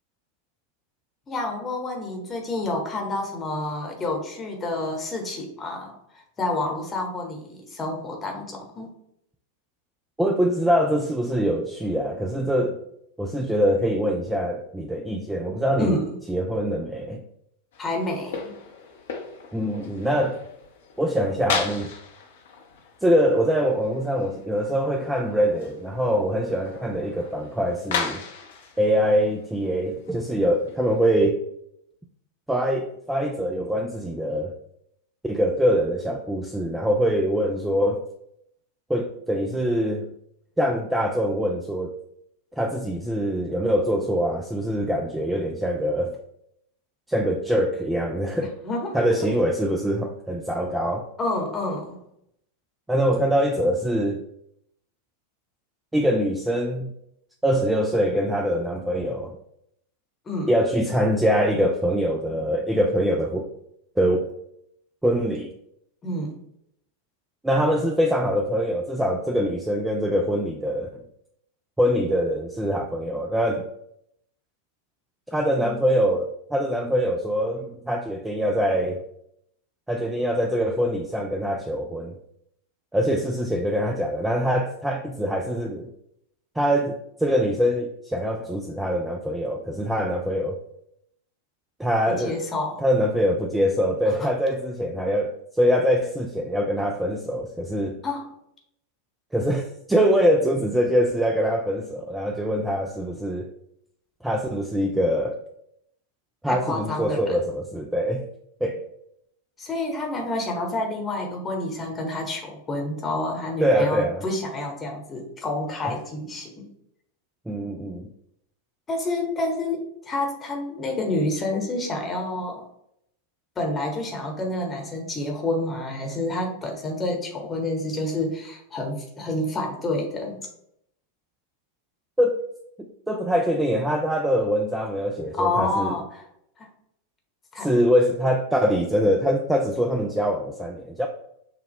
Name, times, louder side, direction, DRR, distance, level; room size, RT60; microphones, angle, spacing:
voice 1, 1.3-8.9 15.8-16.2 17.8-18.5 48.4-49.0 51.2-52.0 60.3-60.6 66.0-66.4 92.1-92.8 98.0-98.3 106.5-107.4 109.6-116.7 118.9-122.7 123.6-130.4 135.3-136.3 136.6-136.7 137.5-137.7, left 2 dB, 20° left, 1 dB, 1.0 m, -29 dB
voice 2, 10.2-12.8 13.2-16.0 16.3-17.2 19.5-20.4 21.0-21.9 23.0-28.2 28.8-31.4 32.5-34.5 35.2-38.1 38.9-40.1 40.6-41.9 42.5-46.2 47.1-48.5 48.9-51.1 52.9-54.2 55.9-56.9 57.4-59.4 60.5-63.5 64.0-64.3 65.0-65.5 67.4-71.0 71.8-73.7 75.3-79.0 79.9-82.1 82.9-85.9 86.6-90.6 91.8-92.4 92.8-98.0 99.3-103.5 104.2-105.4 106.4-108.3 108.6-108.8 113.6-114.2 117.5-118.1 132.2-132.4 132.8-135.9 137.6-141.1, equal, 5° right, 2 dB, 0.4 m, -23 dB
sound 1, 17.7-31.3, left 5 dB, 60° left, 0.8 m, -37 dB
6.4 x 2.2 x 3.5 m, 0.74 s
figure-of-eight pair, 90°, 0 cm